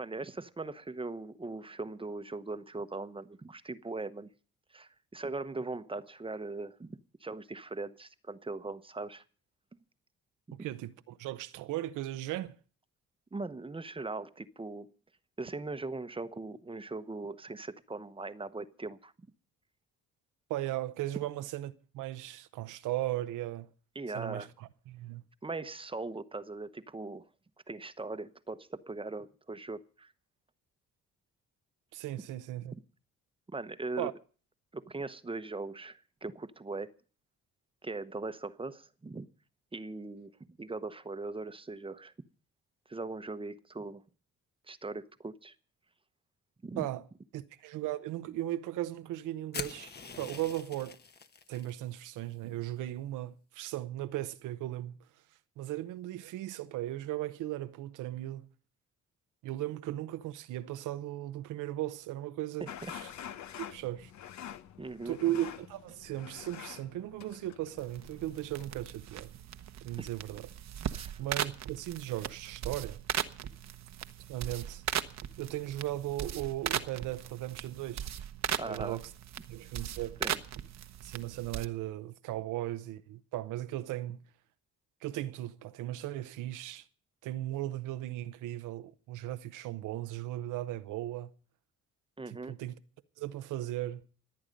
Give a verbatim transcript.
Mano, esta semana fui ver o, o filme do jogo do Until Dawn, mano. Gostei bué, mano. Isso agora me deu vontade de jogar uh, jogos diferentes, tipo Until Dawn, sabes? O quê? Tipo, jogos de terror e coisas do género? Mano, no geral, tipo, eu assim não jogo um jogo, um jogo sem ser tipo online há bué de tempo. Pá, yeah, queres jogar uma cena mais com história, E cena mais há rápida. mais solo, estás a ver? Tipo, que tem história, que tu podes te apegar ao, ao jogo. Sim, sim, sim, sim. Mano, Pá, eu, eu conheço dois jogos que eu curto bué, que é The Last of Us e, e God of War. Eu adoro esses dois jogos. Tens algum jogo aí que tu, de história que tu curtes? pá, eu tenho jogado, eu nunca, eu por acaso nunca joguei nenhum desses. Pá, o God of War tem bastantes versões, né? Eu joguei uma versão na P S P que eu lembro, mas era mesmo difícil, pá. Eu jogava aquilo, era puto, era miúdo. E eu lembro que eu nunca conseguia passar do, do primeiro boss, era uma coisa, sabes? Tu- Uhum. Eu eu tentava sempre, sempre, sempre, e nunca conseguia passar, então aquilo deixava um bocado chateado, para dizer a verdade. Mas assim de jogos de história, ultimamente, eu tenho jogado o, o, o Red Dead Redemption dois, que é da Ah, Rockstar, deves conhecer, sim. assim uma cena mais de, de cowboys e pá, mas aquilo tem, aquilo tem tudo, pá, tem uma história fixe, tem um world building incrível, os gráficos são bons, a jogabilidade é boa, tipo, Uhum. tem tanta coisa para fazer.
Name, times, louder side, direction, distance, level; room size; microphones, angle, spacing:
voice 1, 0.0-4.3 4.7-9.2 13.3-14.9 15.4-19.1 23.9-24.5 25.4-27.3 27.7-30.1 32.7-32.8 33.5-34.1 34.7-36.9 37.8-39.3 39.7-40.3 40.6-42.1 42.9-44.0 44.7-45.5 46.6-46.9 62.6-62.9 64.8-65.2 70.0-70.1 70.9-71.2 78.6-79.0 80.2-80.4 92.2-92.5, right 3 dB, 15° right, 0.9 m, -40 dB
voice 2, 10.5-12.6 20.5-23.7 24.1-25.2 31.9-32.7 34.0-34.1 46.8-47.0 47.3-51.0 51.5-55.0 55.6-58.5 59.4-63.1 63.6-64.1 65.1-69.3 69.8-70.5 71.2-73.0 74.3-74.8 75.4-78.1 78.7-79.1 79.5-80.2 81.0-84.2 85.0-86.8 87.2-91.3 92.3-92.8 93.2-94.0, right 14 dB, 90° right, 0.9 m, -37 dB
sound 1, 49.5-51.7, left 5 dB, 35° left, 1.2 m, -43 dB
sound 2, 62.7-69.0, left 9 dB, 65° left, 1.0 m, -47 dB
sound 3, 67.8-81.7, right 10 dB, 60° right, 1.0 m, -38 dB
25.5 x 8.9 x 5.2 m
cardioid pair, 90°, 30 cm